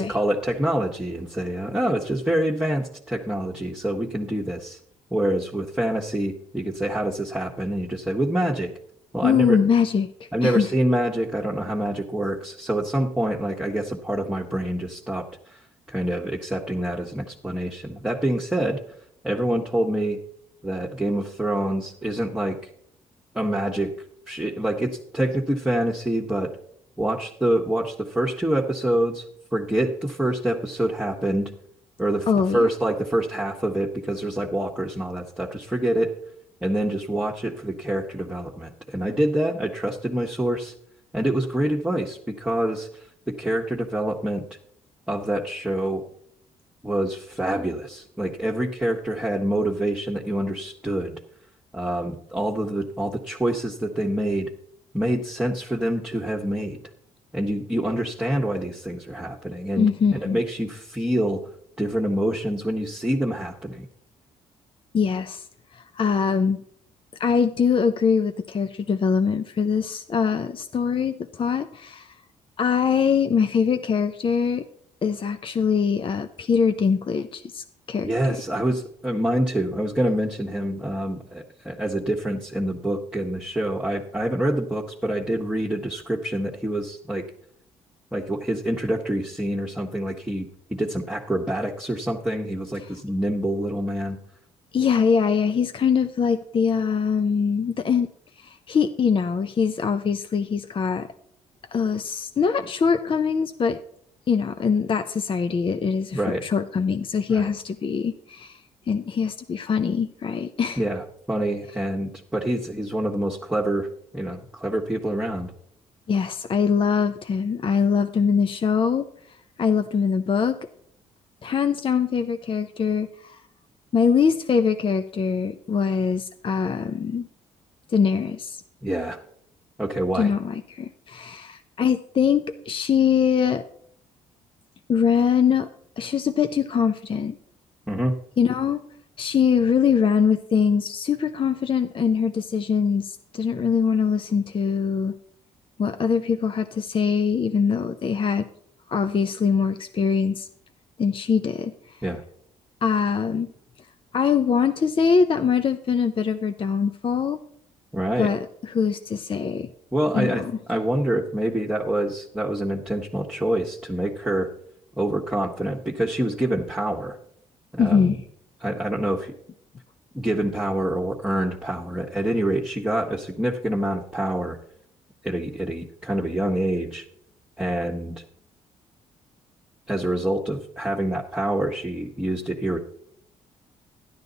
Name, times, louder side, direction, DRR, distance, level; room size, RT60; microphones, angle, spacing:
voice 1, 0.0-4.8 5.1-8.7 9.1-9.6 10.3-15.6 15.9-18.8 19.2-20.2 20.6-22.6 23.3-23.9 24.3-26.6 27.0-31.5 32.0-32.3 32.5-36.1 36.6-40.7 41.1-44.4 45.1-46.0 46.8-51.2 51.7-54.5 54.9-56.8 57.3-61.4 61.8-63.9 78.0-87.3 88.1-94.2 106.1-106.4 107.3-107.5 110.8-113.9 114.1-115.5 128.8-129.2 129.8-130.3 137.9-138.1 152.0-152.2 157.9-158.3 159.9-164.5 165.0-167.2 167.7-168.2 168.6-169.3 170.1-174.6 175.2-177.0 177.6-178.1 179.9-182.8, right 1 dB, 5° right, -2 dB, 1.4 m, -26 dB
voice 2, 9.2-10.7 32.3-32.7 59.8-60.4 64.9-65.4 65.7-66.6 67.2-72.1 72.6-74.7 75.0-78.4 94.7-98.1 98.4-101.1 101.7-103.8 104.3-108.6 108.9-110.8 116.1-119.1 119.6-120.6 121.4-123.4 123.9-127.3 127.9-128.6 130.1-133.6 134.9-135.7 136.0-137.4 138.4-138.8 139.2-145.1 145.8-148.4 148.9-150.5 151.0-151.7 152.8-153.5 154.1-157.4 158.2-159.7 160.1-160.4 167.8-168.2, left 6 dB, 40° left, 9 dB, 0.7 m, -23 dB
12.0 x 11.5 x 4.0 m, 0.66 s
supercardioid pair, 65°, 13 cm